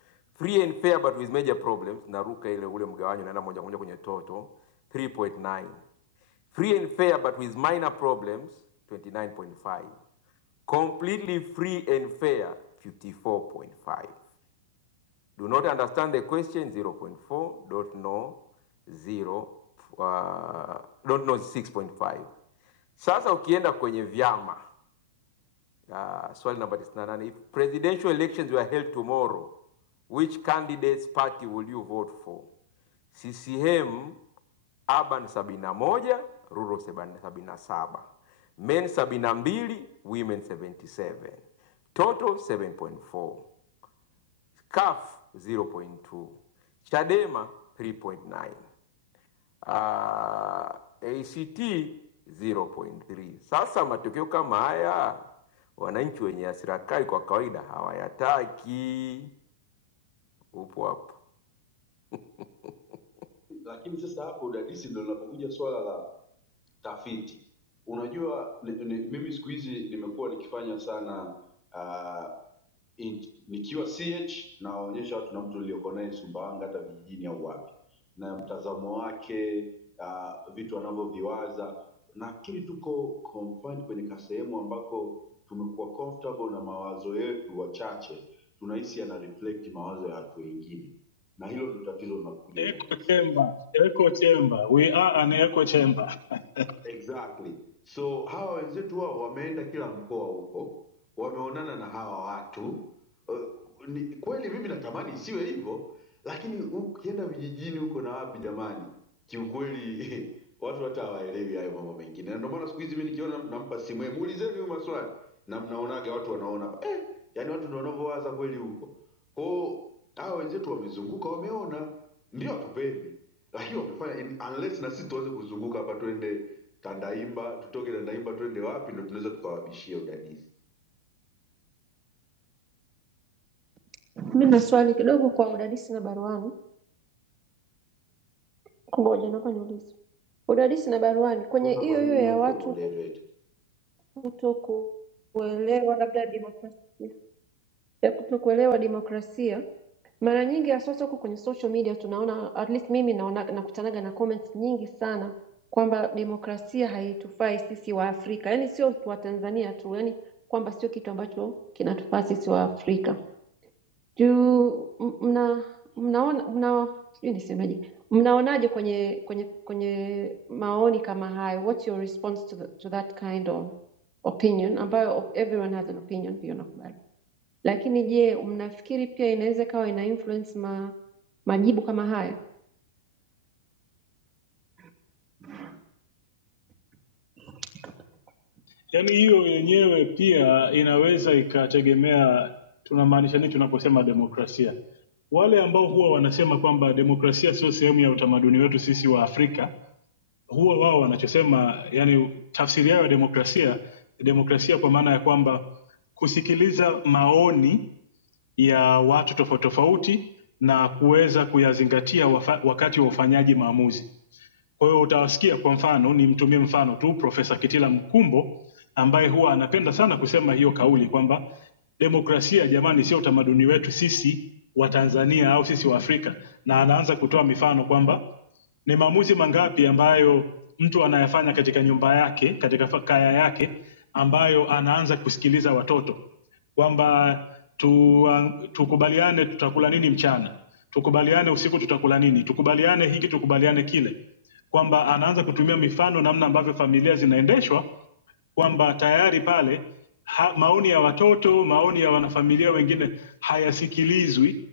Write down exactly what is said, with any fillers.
Free and fair but with major problems, naruka ile ule mgawanyo naenda moja moja kwenye total, three point nine. Free and fair but with minor problems, twenty-nine point five. Completely free and fair, fifty-four point five. Do not understand the question, zero point four. Don't know, zero. Uh, don't know, six point five. Sasa ukienda kwenye vyama, uh, swali namba tisini na nane, if presidential elections were held tomorrow, which candidates party will you vote for? C C M, Urban sabini na moja, Rural sabini na saba. Men sabini na mbili, Women seventy-seven. Total seven point four. C A F zero point two. Chadema three point nine. Uh, A C T zero point three. Sasa matokeo kama haya wananchi wenye hasira kali kwa kawaida hawayataki. Upo hapo. Lakini sasa hapo udadisi ndio linapokuja swala la tafiti. Unajua ni, ni, mimi siku hizi nimekuwa nikifanya sana uh, in, nikiwa C H naonyesha watu na mtu nilioko naye Sumbawanga hata vijijini au wapi, na mtazamo wake, uh, vitu anavyoviwaza, na kile tuko confined kwenye kasehemu ambako tumekuwa comfortable na mawazo yetu wachache, tunahisi yana reflect mawazo ya watu wengine, na hilo ndio tatizo linakuja. Echo chamber, echo chamber, we are an echo chamber. Exactly. So hawa wenzetu wao wameenda kila mkoa huko, wameonana na hawa watu. Uh, ni, kweli mimi natamani isiwe hivyo, lakini ukienda vijijini huko na wapi jamani, kiukweli watu hata hawaelewi hayo mambo mengine. Na ndio maana siku hizi mimi nikiona nampa simu, muulizeni huyo maswali na mnaonaga watu wanaona eh, yani watu ndio wanavyowaza kweli huko. Kwa hao wenzetu wamezunguka, wameona, ndio tupendi, lakini wamefanya, unless na sisi tuanze kuzunguka hapa twende Tandaimba, tutoke Tandaimba twende wapi, ndio tunaweza tukawabishia udadisi. Mimi na swali kidogo kwa udadisi na baruani. Ngoja naomba niulize. Udadisi na baruani kwenye hiyo hiyo ya watu kutoku kuelewa labda demokrasia. Ya kutokuelewa demokrasia. Mara nyingi hasa huko kwenye social media tunaona, at least mimi naona nakutanaga na comments nyingi sana kwamba demokrasia haitufai sisi wa Afrika. Yaani sio wa Tanzania tu, yani kwamba sio kitu ambacho kinatufaa sisi wa Afrika. Juu mna mnaona mna sijui nisemaje. Mnaonaje kwenye kwenye kwenye maoni kama hayo? What's your response to the, to that kind of opinion? Ambayo everyone has an opinion, pia nakubali. Lakini je, mnafikiri pia inaweza kawa ina influence ma, majibu kama haya? Yaani hiyo yenyewe pia inaweza ikategemea tunamaanisha nini tunaposema demokrasia. Wale ambao huwa wanasema kwamba demokrasia sio sehemu ya utamaduni wetu sisi wa Afrika, huwa wao wanachosema, yani tafsiri yao ya demokrasia, demokrasia kwa maana ya kwamba kusikiliza maoni ya watu tofauti tofauti na kuweza kuyazingatia wakati wa ufanyaji maamuzi. Kwa hiyo utawasikia, kwa mfano, ni mtumie mfano tu, Profesa Kitila Mkumbo ambaye huwa anapenda sana kusema hiyo kauli kwamba demokrasia jamani sio utamaduni wetu sisi wa Tanzania au sisi wa Afrika, na anaanza kutoa mifano kwamba ni maamuzi mangapi ambayo mtu anayafanya katika nyumba yake, katika kaya yake, ambayo anaanza kusikiliza watoto kwamba tu, tukubaliane tutakula nini mchana, tukubaliane usiku tutakula nini, tukubaliane hiki tukubaliane kile, kwamba anaanza kutumia mifano namna ambavyo familia zinaendeshwa, kwamba tayari pale ha, maoni ya watoto, maoni ya wanafamilia wengine hayasikilizwi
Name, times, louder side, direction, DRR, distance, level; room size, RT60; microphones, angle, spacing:
voice 1, 0.4-4.5 4.9-5.8 6.5-8.5 8.9-9.9 10.7-14.1 15.4-18.3 18.9-19.5 20.0-22.3 23.0-24.7 25.9-29.5 30.1-32.5 33.2-34.2 34.9-36.3 36.5-38.1 38.6-41.4 42.0-43.4 44.7-45.1 45.3-46.3 46.9-47.5 47.8-48.5 49.7-51.9 52.3-55.2 55.8-59.3 60.5-61.0 62.1-62.2 62.6-62.7, left 14 dB, 35° left, 12 dB, 1.7 m, -29 dB
voice 2, 63.5-66.1 66.8-67.4 67.9-71.3 71.7-72.3 73.0-73.2 73.5-77.6 78.2-79.7 80.0-81.7 82.1-85.1 85.5-88.2 88.6-90.9 91.4-93.0 96.8-97.5 97.9-100.7 101.2-102.8 103.3-103.5 103.8-105.8 106.2-108.9 109.3-110.3 110.6-115.1 115.5-117.0 117.3-118.8 119.4-119.8 120.2-121.9 122.3-123.1 123.5-126.4 126.8-130.4 141.6-143.1, left 2 dB, 10° left, 3 dB, 6.4 m, -35 dB
voice 3, 93.1-96.7 188.9-192.5 192.9-194.7 195.3-199.7 200.5-202.3 202.5-203.8 204.2-205.6 206.2-207.8 208.6-210.2 210.6-214.0 214.8-218.4 219.0-221.4 222.0-224.4 224.8-226.3 226.7-228.2 228.9-230.4 230.8-233.7 234.1-236.1 236.8-237.4 237.8-240.5 240.9-244.1 244.7-247.8 248.6-249.8 250.3-253.1 253.4-254.5, left 9 dB, 90° left, 10 dB, 2.8 m, -20 dB
voice 4, 134.2-136.5 138.9-139.8 140.5-142.7 144.2-144.9 145.3-146.7 147.0-147.1 148.0-149.6 150.2-155.3 155.7-160.1 160.5-163.2 164.2-165.7 166.0-166.9 167.2-167.8 168.1-173.7 174.2-176.9 177.6-180.9 181.5-182.4 185.4-185.8 187.8-187.9, right 6 dB, 15° right, 6 dB, 2.8 m, -26 dB
23.5 x 21.5 x 9.4 m, 0.70 s
supercardioid pair, 175°, 0 cm